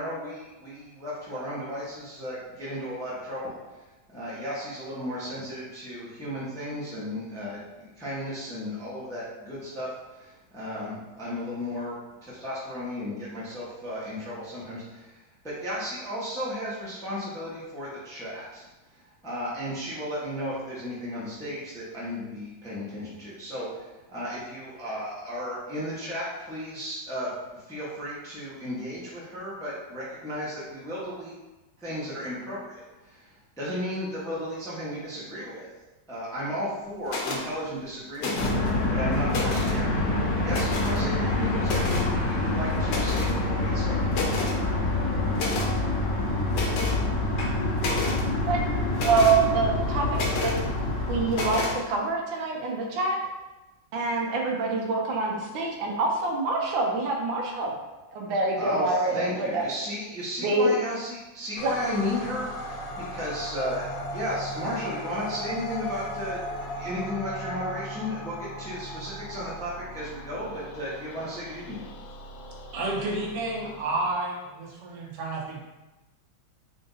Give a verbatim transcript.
we, we left to our own devices uh, get into a lot of trouble. Uh, Yassi's a little more sensitive to human things and uh, kindness and all of that good stuff. Um, I'm a little more testosterone-y and get myself uh, in trouble sometimes. But Yassi also has responsibility for the chat. Uh, and she will let me know if there's anything on stage that I need to be paying attention to. So uh, if you uh, are in the chat, please uh, feel free to engage with her, but recognize that we will delete things that are inappropriate. Doesn't mean that we'll delete something we disagree with. Uh, I'm all for intelligent disagreement, but I'm not for it. Yes, we'd like to see points from Well, the topics that we like to cover tonight in the chat, and everybody's welcome on the stage, and also Marshall. We have Marshall. A very good oh, moderator. Thank you. You see, you see why I see, see why I need her? Because uh, yes, Marshall, you want to say anything about uh, anything about your moderation? We'll get to the specifics on the topic as we go. But uh, do you want to say good evening? Uh, good evening. I was trying to think.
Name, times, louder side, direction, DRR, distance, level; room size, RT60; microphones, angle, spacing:
voice 1, 0.0-3.5 4.1-7.6 8.0-9.9 10.2-11.9 12.2-15.2 15.4-18.6 19.2-23.7 24.1-31.3 31.8-33.3 33.6-35.7 36.1-38.4 38.9-40.0 40.4-44.0 58.6-71.8, equal, 5° left, -9 dB, 0.7 m, -34 dB
sound 1, 37.1-37.4 38.2-38.7 39.1-39.8 40.5-41.0 41.6-42.1 42.9-43.4 43.8-43.9 44.1-44.6 45.3-45.7 46.5-47.0 47.4-48.2 48.9-49.4 50.1-50.6 51.3-51.8, left 3 dB, 70° left, 1.2 m, -31 dB
sound 2, 38.3-51.7, left 2 dB, 50° left, 1.0 m, -26 dB
voice 2, 49.0-50.6 51.1-53.2 53.9-57.8 58.1-59.7 60.4-60.7 61.6-61.7, right 3 dB, 80° right, 1 dB, 1.4 m, -26 dB
sound 3, 61.6-74.1, equal, 85° left, 1.4 m, -37 dB
voice 3, 72.7-75.6, right 2 dB, 55° right, -3 dB, 0.8 m, -31 dB
3.8 x 2.6 x 3.8 m, 1.1 s
omnidirectional pair, 2.1 m